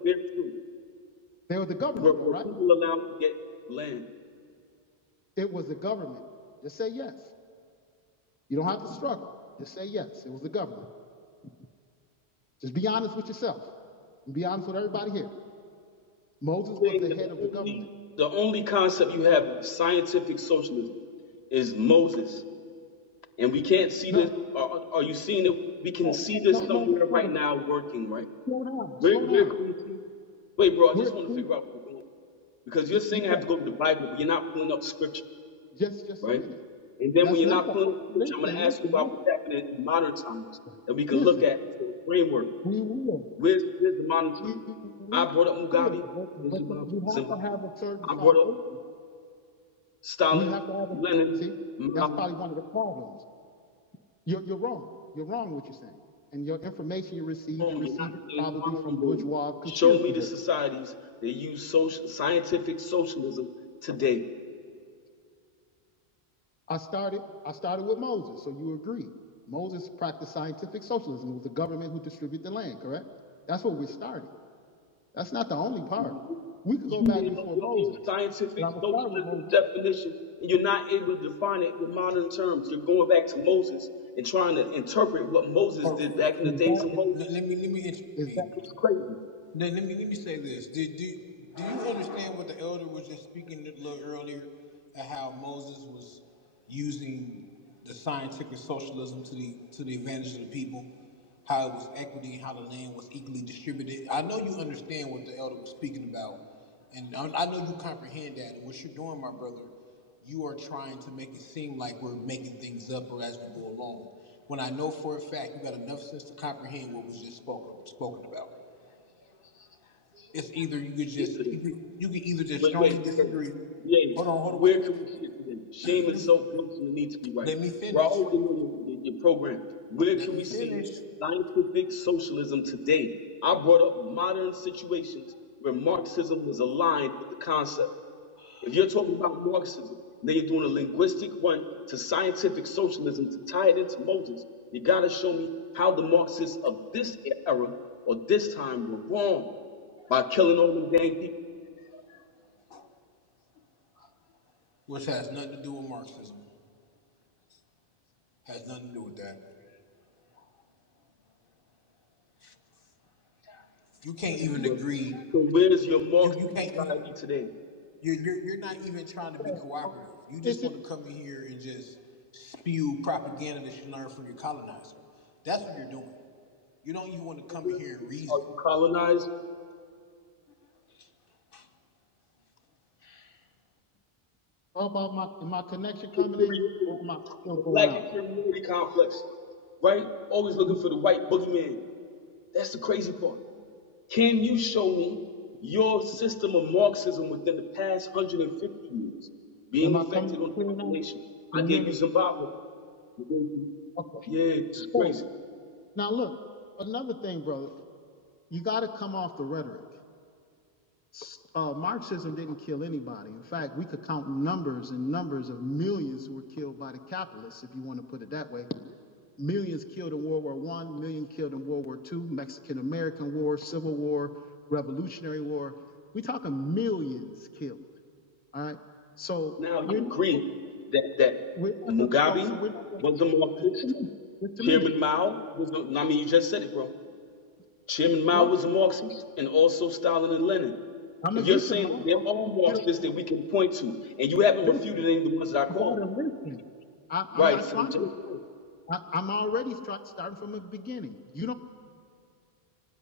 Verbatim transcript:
been through. They were the government, were, were right? People allowed to get land? It was the government. Just say yes. You don't have to struggle. Just say yes. It was the government. Just be honest with yourself. And be honest with everybody here. Moses was the head of the government. The only concept you have of scientific socialism is Moses. And we can't see no. this. Are, are you seeing it? We can see this no, somewhere no, no, right now working, right? Slow down. Where, Slow where, down. Wait, bro, I just want to figure out what's going on. Because you're saying I have to go to the Bible, but you're not pulling up scripture. Just, just right? And then That's when you're not pulling up scripture, I'm going to ask you about what's happening in modern times that we can Listen. look at for the framework. We will. Where's, where's the modern time? I brought up Mugabe. But, but you have to have a certain I brought up Stalin, Lenin. See, that's probably one of the problems. You're, you're wrong. You're wrong what you're saying. And your information you receive, you receive it probably from bourgeois. Show me the societies that use social, scientific socialism today. I started, I started with Moses, so you agree. Moses practiced scientific socialism. It was the government who distributed the land, correct? That's where we started. That's not the only part. We could go back before Moses. Scientific socialism definition, and you're not able to define it with modern terms. You're going back to Moses and trying to interpret what Moses oh, did back in the days of Moses. Let me let me intervene. It's crazy. Let me let me say this. Did do do you understand what the elder was just speaking a little earlier, and how Moses was using the scientific socialism to the to the advantage of the people, how it was equity, how the land was equally distributed. I know you understand what the elder was speaking about, and I know you comprehend that. And what you're doing, my brother, you are trying to make it seem like we're making things up or as we go along, when I know for a fact you got enough sense to comprehend what was just spoken spoken about. It's either you could just you, you can either just strongly disagree. Yeah, hold on, hold on. Where can we see it today? Shame and self-guilt need to be right. Let me finish. We're all in your program. Where can we see scientific socialism today? I brought up modern situations where Marxism was aligned with the concept. If you're talking about Marxism, then you're doing a linguistic one to scientific socialism to tie it into Moses. You got to show me how the Marxists of this era or this time were wrong by killing all them dang people. Which has nothing to do with Marxism. Has nothing to do with that. You can't even agree. So where's your Marxist society today? You're, you're, you're not even trying to be cooperative. You just want to come in here and just spew propaganda that you learned from your colonizer. That's what you're doing. You don't even want to come in here and reason. Are you colonized? How about my my connection coming in? Or my, Black inferiority complex, right? Always looking for the white boogeyman. That's the crazy part. Can you show me your system of Marxism within the past one hundred fifty years being affected on the population? I gave you Zimbabwe. Okay. Yeah, it's crazy. Now look, another thing, brother, you got to come off the rhetoric. Uh, Marxism didn't kill anybody. In fact, we could count numbers and numbers of millions who were killed by the capitalists, if you want to put it that way. Millions killed in World War One, million killed in World War Two, Mexican-American War, Civil War, Revolutionary War. We're talking millions killed. All right. So now you agree that that Mugabe was a Marxist, Chairman Mao was. A, I mean, you just said it, bro. Chairman Mao was a Marxist, and also Stalin and Lenin. I'm if you're saying they're all Marxists that we can point to, and you haven't refuted any of the ones that I called. I, I'm right. So to, I, I'm already start, starting from the beginning. You don't.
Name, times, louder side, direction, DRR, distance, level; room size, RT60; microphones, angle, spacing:
voice 1, 0.0-0.5 1.9-3.3 3.7-4.0 16.8-17.8 18.2-20.9 21.5-22.4 23.4-24.3 24.5-25.6 25.8-28.3 29.0-30.0 30.6-32.0 32.7-35.1 36.2-36.4 37.0-37.9 38.3-40.5 40.9-42.5 43.4-44.6 45.1-46.0 46.4-46.8 47.1-47.2 48.0-48.5 50.0-50.6 50.9-51.4 51.8-52.2 57.6-59.3 59.7-60.9 61.2-63.5 63.8-64.2 76.0-76.1 77.0-80.1 80.4-83.9 84.2-87.1 88.8-89.2 121.2-121.6 122.6-123.3 123.8-124.2 124.5-124.8 125.2-127.5 127.9-129.6 129.9-130.8 131.2-133.1 133.4-135.2 135.6-137.1 137.4-137.9 138.6-140.0 140.2-141.6 141.9-144.4 144.7-145.5 145.7-147.7 148.1-149.4 150.1-151.3 164.5-164.8 165.3-166.4 166.8-167.5 177.6-177.8 178.3-179.3 186.1-187.0 187.7-189.3 189.8-191.8 192.5-193.4 194.1-195.2 195.6-198.5 198.9-199.1 199.7-200.5 200.8-201.1 201.5-202.3 203.3-203.7 204.3-205.2 229.6-230.5 230.9-231.3 231.9-232.6 233.0-233.8 234.6-236.9 237.9-240.8 241.4-246.0 247.4-248.4, left 6 dB, 80° left, 13 dB, 1.1 m, -25 dB
voice 2, 1.5-2.4 5.4-6.2 6.6-7.1 8.5-9.3 9.6-10.9 12.6-13.6 14.3-15.3 16.4-17.9 24.1-24.3 26.0-27.3 28.5-29.5 30.9-31.5 33.1-33.4 35.7-36.6 37.2-37.7 38.1-39.1 41.1-41.3 42.6-43.2 44.4-45.3 45.7-48.6 50.3-51.0 51.4-51.5 51.9-53.2 54.3-56.0 56.3-60.3 66.7-69.1 69.5-73.0 73.5-74.3 75.1-76.1 76.6-78.0 78.6-79.5 86.4-86.8 88.2-88.5 169.4-169.9 170.4-170.7 184.7-186.6 186.9-188.0 190.7-190.8 199.8-201.0 201.5-201.9 204.9-205.1 206.0-206.3 206.8-207.7 208.5-209.8 211.1-218.7 219.4-224.3 224.7-225.7 226.1-227.8 228.5-228.8 229.2-229.5 229.8-230.4 231.6-233.0 233.8-234.1 234.4-234.9 238.3-238.5 241.2-242.2 242.7-242.8 244.6-244.8 245.8-246.6 247.1-248.1 248.9-251.5, left 3 dB, 10° left, 6 dB, 0.8 m, -32 dB
voice 3, 87.1-88.0 88.3-88.4 89.5-91.2 91.5-94.5 94.9-96.2 96.7-97.4 97.8-100.8 101.5-106.4 106.9-109.7 110.2-118.9 119.2-119.3 119.5-119.7 120.1-123.6 124.2-124.9 125.8-126.2 127.4-128.2 130.1-131.0 138.4-138.8 151.9-152.2 152.7-152.9 154.0-154.1 154.9-156.4 158.5-159.4 162.4-162.5 163.4-163.7 164.0-165.2 166.2-166.9 168.0-172.0 172.3-175.0 175.4-176.1 176.8-178.3 181.0-181.1 181.5-181.7 183.0-183.3, left 4 dB, 60° left, 9 dB, 1.6 m, -35 dB
25.0 x 19.0 x 10.0 m, 2.3 s
omnidirectional pair, 1.1 m